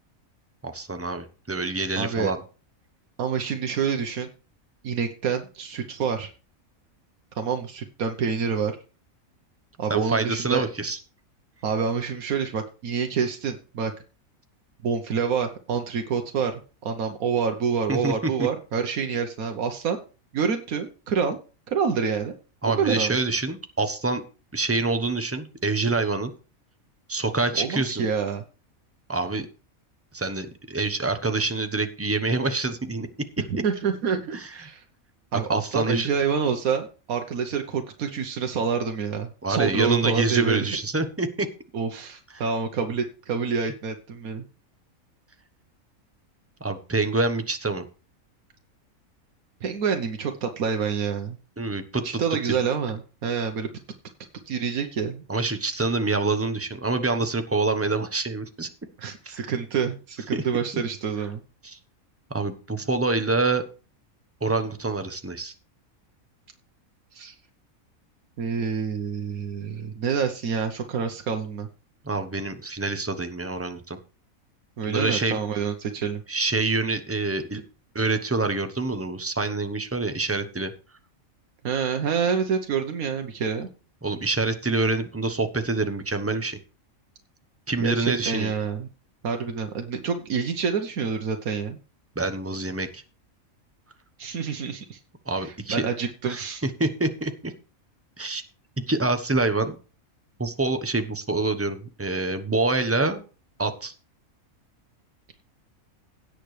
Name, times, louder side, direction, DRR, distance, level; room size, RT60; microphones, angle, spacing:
voice 1, 0.6-2.4 9.9-11.0 17.9-18.3 22.6-24.2 24.5-26.3 27.1-28.1 29.1-29.5 30.1-33.1 34.3-34.5 35.5-36.1 39.4-41.5 46.6-47.8 51.6-52.0 52.4-52.6 55.3-58.7 59.2-59.5 60.3-60.4 61.6-61.8 62.3-63.6 64.4-65.5 72.1-74.0 74.9-75.4 76.3-77.6 77.9-80.7 84.0-86.6 87.7-88.5 92.2-93.0 95.3-95.9 96.2-97.5 98.2-98.4 98.9-99.7 100.4-103.2 103.6-103.9, right 3 dB, 15° right, 8 dB, 0.7 m, -26 dB
voice 2, 2.0-2.3 3.2-4.3 4.8-6.3 7.3-8.7 9.8-10.6 11.6-13.9 14.8-20.0 20.3-21.4 21.7-22.4 22.8-23.2 27.5-28.4 33.6-34.8 35.3-40.7 41.7-44.4 49.6-51.4 52.0-53.7 54.5-55.2 59.0-61.4 67.1-67.3 68.4-71.7 74.8-76.2 81.6-83.7 87.8-88.9 89.2-91.8 94.2-95.0 95.4-96.6, right 6 dB, 80° right, 5 dB, 1.4 m, -27 dB
17.0 x 6.6 x 3.2 m, 0.35 s
omnidirectional pair, 1.5 m